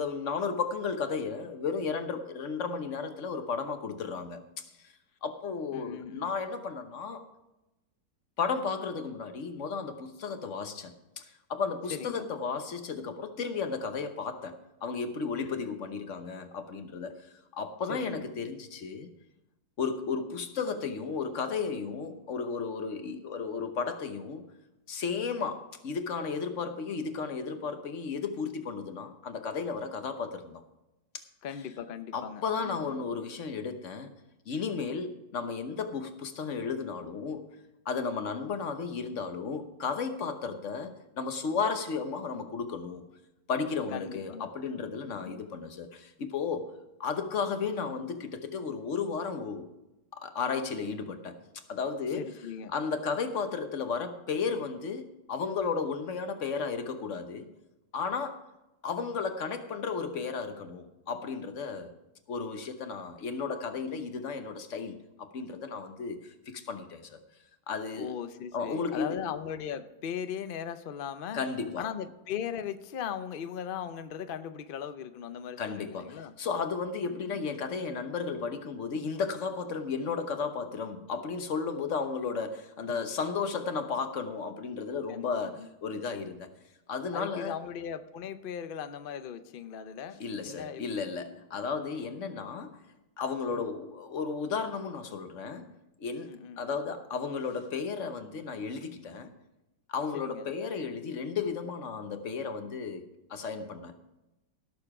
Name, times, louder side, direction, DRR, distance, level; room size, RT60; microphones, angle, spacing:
voice 1, 0.0-4.9 5.2-7.2 8.4-11.2 11.5-17.2 17.5-19.1 19.8-24.4 24.9-30.6 31.1-31.2 32.1-34.1 34.5-37.5 37.8-43.0 43.5-46.7 47.0-49.7 50.1-51.4 51.7-52.2 52.7-57.5 57.9-58.4 58.8-61.9 62.3-67.2 67.7-68.2 68.5-69.2 71.3-71.9 75.6-86.5 86.9-87.5 90.2-92.8 93.2-95.7 96.0-96.3 96.6-99.3 99.9-103.0 103.3-104.0, left 5 dB, 50° left, 8 dB, 1.2 m, -34 dB
voice 2, 5.7-6.3 11.9-12.3 15.3-15.5 17.9-18.2 31.4-33.0 43.9-45.4 52.2-52.7 67.9-71.4 71.8-76.4 77.1-77.4 85.1-85.7 87.1-91.1 93.5-93.7 96.3-96.6 100.1-100.5, left 8 dB, 90° left, 11 dB, 0.4 m, -39 dB
17.0 x 6.9 x 4.8 m, 0.96 s
omnidirectional pair, 1.8 m